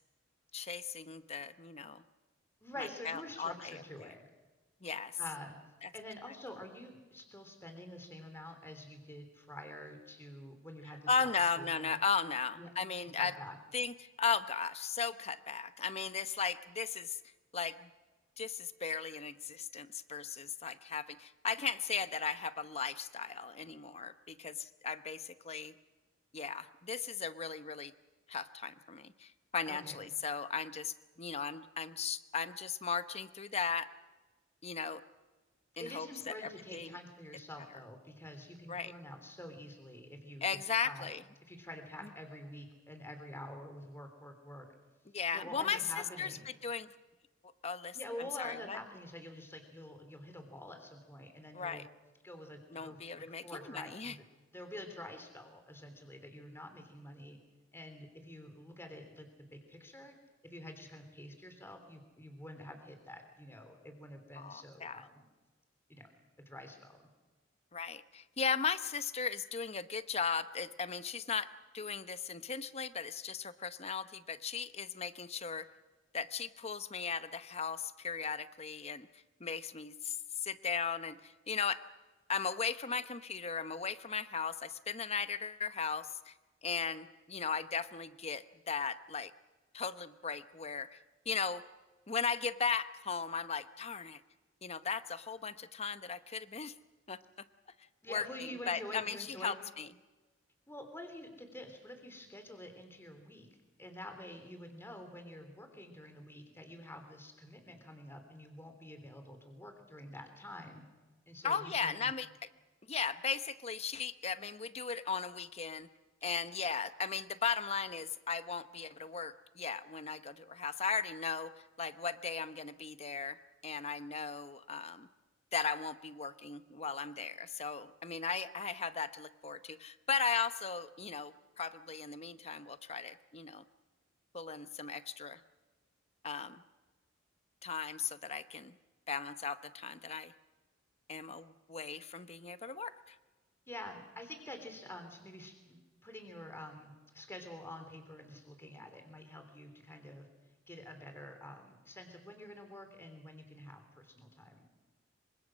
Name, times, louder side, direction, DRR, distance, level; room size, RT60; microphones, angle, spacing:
voice 1, 0.5-2.0 3.1-4.1 4.8-5.1 5.8-5.9 11.1-13.3 13.7-17.2 17.5-17.9 18.4-25.7 26.3-27.9 28.3-33.9 34.6-35.0 35.8-37.0 38.7-38.9 40.4-41.2 45.1-46.3 46.6-46.9 47.6-48.0 48.4-48.8 51.5-51.8 52.7-54.1 64.4-65.1 67.7-75.7 76.1-79.1 79.4-80.2 80.4-81.8 82.3-86.3 86.6-89.3 89.7-91.0 91.3-91.6 92.1-94.2 94.6-96.7 97.1-97.2 98.1-99.9 111.4-112.3 112.9-115.9 116.2-121.5 121.8-123.4 123.6-125.1 125.5-133.6 134.3-135.4 136.2-136.6 137.6-138.7 139.1-140.3 141.1-143.2, left 6 dB, 30° left, 13 dB, 0.8 m, -37 dB
voice 2, 2.6-4.2 5.2-5.6 5.9-12.0 12.5-12.7 13.1-13.6 29.6-30.0 35.8-41.1 41.4-44.7 45.3-46.4 47.9-51.8 52.2-54.2 54.5-57.4 57.7-60.1 60.4-65.2 65.9-66.1 66.4-67.0 98.0-99.6 100.7-103.5 103.8-110.8 111.3-112.1 143.7-150.3 150.7-154.7, left 1 dB, 10° left, 6 dB, 3.3 m, -48 dB
26.5 x 25.0 x 6.3 m, 1.2 s
head